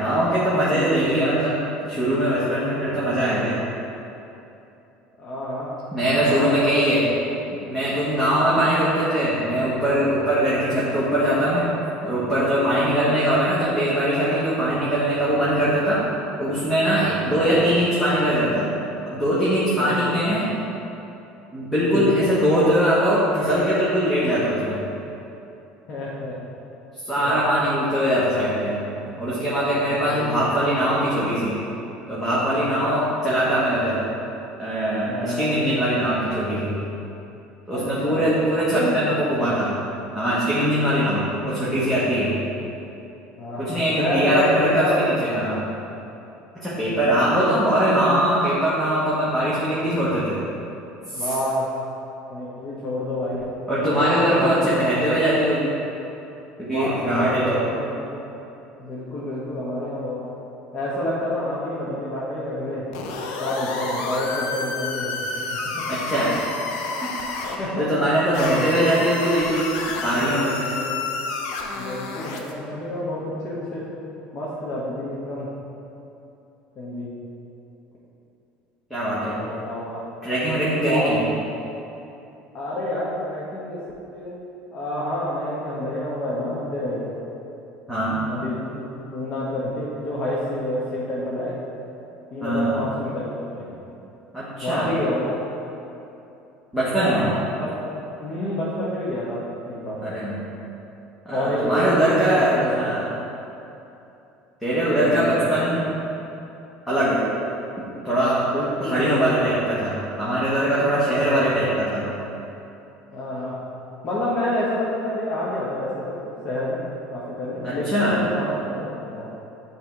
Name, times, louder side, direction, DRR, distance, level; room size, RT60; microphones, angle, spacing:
voice 1, 0.0-1.6 1.8-3.6 5.9-7.1 7.7-11.7 12.0-16.0 16.4-18.7 19.1-20.5 21.5-24.9 27.0-28.8 29.2-31.6 32.1-34.0 34.6-36.8 37.7-39.7 40.1-42.4 43.6-45.6 46.6-50.4 51.1-51.3 53.7-55.7 56.6-57.6 65.9-66.3 67.0-67.1 67.4-69.7 70.0-70.7 78.9-79.3 80.2-81.2 87.9-88.3 92.4-92.8 94.3-94.9 96.7-97.3 100.0-100.4 101.2-103.0 104.6-105.9 106.9-107.2 108.0-108.4 108.8-112.1 117.6-118.2, right 1 dB, 5° left, -10 dB, 1.2 m, -21 dB
voice 2, 5.2-5.7 6.2-7.0 12.7-13.1 17.2-17.7 19.8-20.2 21.8-22.2 25.9-26.4 27.2-27.4 29.8-30.3 32.5-32.9 35.0-35.5 37.7-38.3 38.7-39.3 43.4-45.8 51.1-51.7 52.3-53.5 53.7-54.9 56.6-58.2 58.8-60.2 60.7-62.9 63.4-65.4 65.8-65.9 66.8-66.9 67.6-67.9 70.7-71.0 71.7-73.9 74.3-75.5 76.8-77.1 79.0-80.0 80.8-81.2 82.5-83.8 84.1-84.3 84.7-87.0 88.3-91.6 92.3-93.7 94.6-95.3 97.0-97.7 98.2-100.0 101.3-102.8 105.0-105.4 108.5-109.2 113.1-113.6 114.0-116.8 117.1-119.3, left 1 dB, 40° left, -8 dB, 1.3 m, -28 dB
sound 1, 62.9-67.6 68.3-72.5, left 3 dB, 80° left, 0.7 m, -30 dB
8.8 x 3.4 x 4.6 m, 2.9 s
cardioid pair, 130°, 3 cm